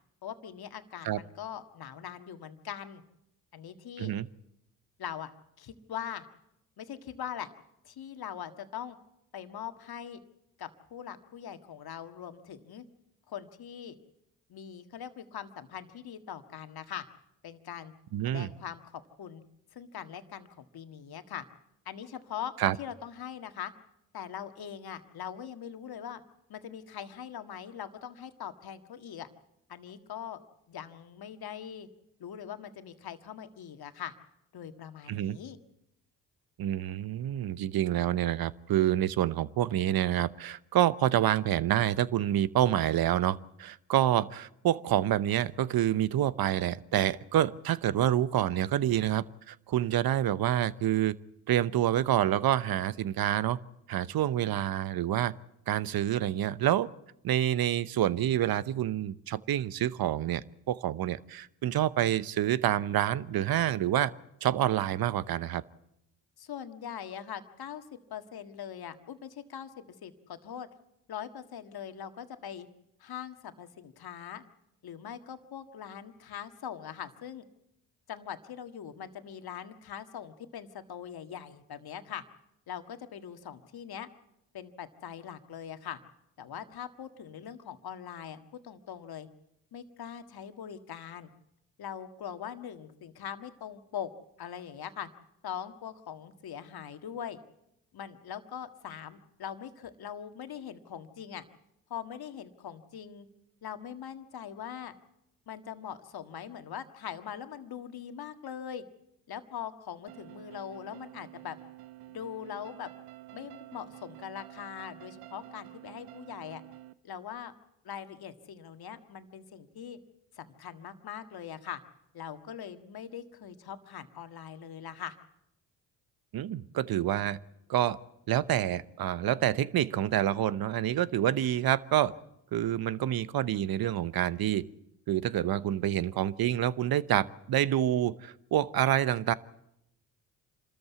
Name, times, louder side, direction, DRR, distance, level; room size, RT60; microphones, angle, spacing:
voice 1, 0.2-3.0 3.5-4.1 5.0-5.3 5.6-6.3 6.8-7.5 7.8-9.0 9.3-10.2 10.6-12.8 13.3-14.0 14.5-17.0 17.4-17.9 18.2-19.4 19.7-21.4 21.8-22.5 22.8-23.7 24.1-26.2 26.5-29.3 29.7-30.4 30.7-31.9 32.2-34.1 34.5-35.6 66.4-70.7 71.1-72.7 73.0-74.4 74.8-77.4 78.1-82.2 82.7-84.1 84.5-86.0 86.4-89.3 89.7-91.3 91.8-94.1 94.4-95.1 95.4-97.4 97.9-101.4 101.9-103.3 103.6-104.9 105.5-108.8 109.3-111.6 112.1-112.9 113.3-116.6 117.0-117.5 117.8-120.0 120.3-121.8 122.1-125.1, left 9 dB, 55° left, 9 dB, 1.7 m, -42 dB
voice 2, 18.1-18.5 22.6-22.8 35.1-35.4 36.6-51.2 51.5-53.6 53.9-55.3 55.7-56.9 57.2-64.1 64.4-65.6 126.3-127.4 127.7-128.0 128.3-132.1 132.5-134.6 135.1-139.3, right 12 dB, 55° right, 18 dB, 0.9 m, -27 dB
sound 1, 110.1-116.9, right 17 dB, 85° right, 0.8 m, -49 dB
26.0 x 13.5 x 8.4 m, 0.82 s
hypercardioid pair, 50°, 44 cm